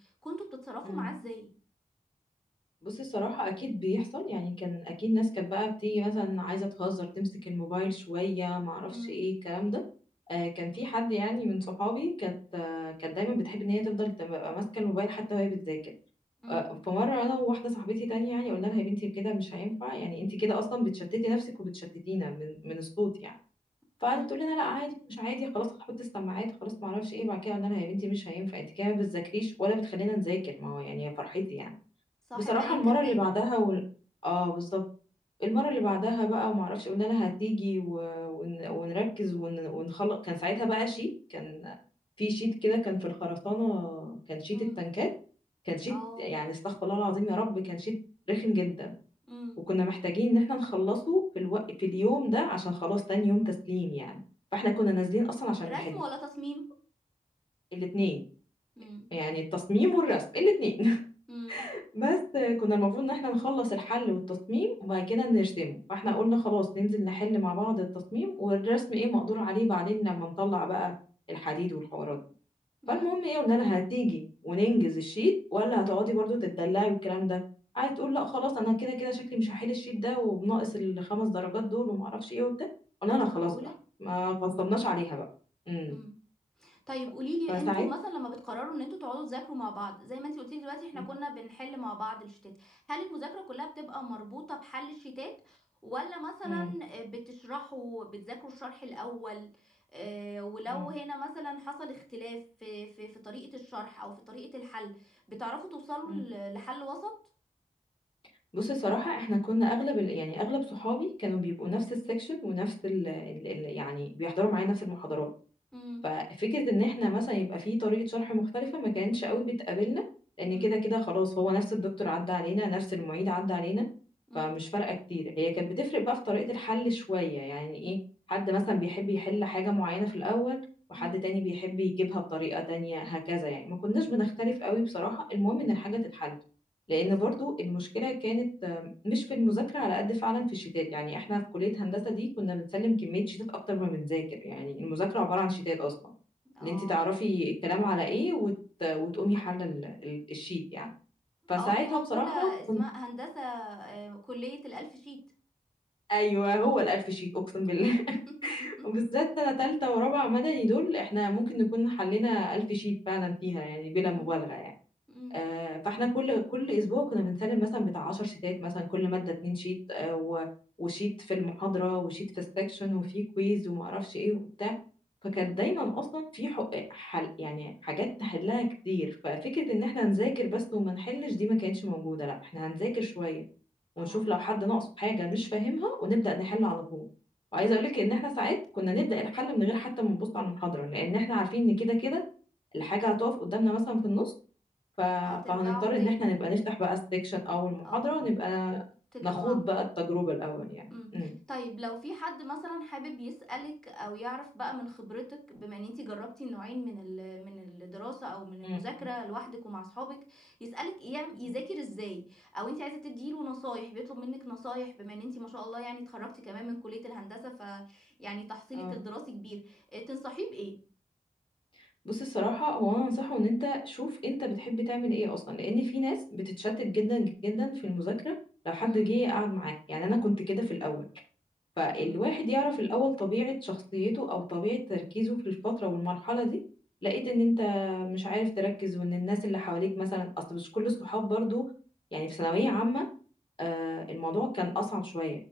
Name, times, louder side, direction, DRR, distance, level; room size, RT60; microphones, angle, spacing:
voice 1, 0.0-1.5 8.9-9.2 16.4-16.7 24.1-24.3 32.3-33.2 44.5-44.8 45.9-46.3 49.3-49.6 55.6-56.7 58.8-59.1 61.3-61.6 72.8-73.1 83.2-83.7 84.4-84.7 85.9-86.1 86.6-95.6 95.8-107.1 115.7-116.0 120.5-120.7 124.3-124.5 130.9-131.2 136.9-137.3 146.5-147.1 151.6-155.2 158.1-158.9 164.0-164.3 165.1-165.4 175.3-175.5 184.0-184.3 187.6-187.8 195.3-196.6 197.8-198.0 199.1-199.6 200.9-220.8 228.8-229.1 231.9-232.2, equal, 5° left, 0 dB, 2.7 m, -40 dB
voice 2, 2.8-9.8 10.3-15.9 16.5-23.3 24.0-31.7 32.3-33.8 34.2-34.8 35.4-41.7 42.2-45.1 45.6-47.9 48.3-48.9 49.7-54.2 54.5-56.0 57.7-58.2 59.1-61.0 61.5-70.9 71.3-72.2 72.9-77.4 77.7-82.7 83.0-83.5 84.0-85.2 85.7-86.0 87.5-87.9 96.4-96.7 100.7-100.8 106.1-106.2 108.5-115.3 116.0-120.0 120.4-123.9 124.3-128.0 128.3-130.6 130.9-136.3 136.9-146.1 146.6-148.5 148.8-150.9 151.5-152.8 156.1-164.7 165.3-170.5 170.8-174.7 175.2-183.4 184.0-187.0 187.5-192.2 192.7-194.3 195.0-198.8 199.2-200.8 201.1-201.3 208.6-208.8 218.7-218.9 221.8-228.3 228.6-231.0 231.8-236.6 237.0-241.6 242.1-243.1 243.6-245.4, left 1 dB, 35° left, 0 dB, 3.0 m, -30 dB
6.9 x 5.1 x 5.6 m, 0.37 s
wide cardioid pair, 55°, 14 cm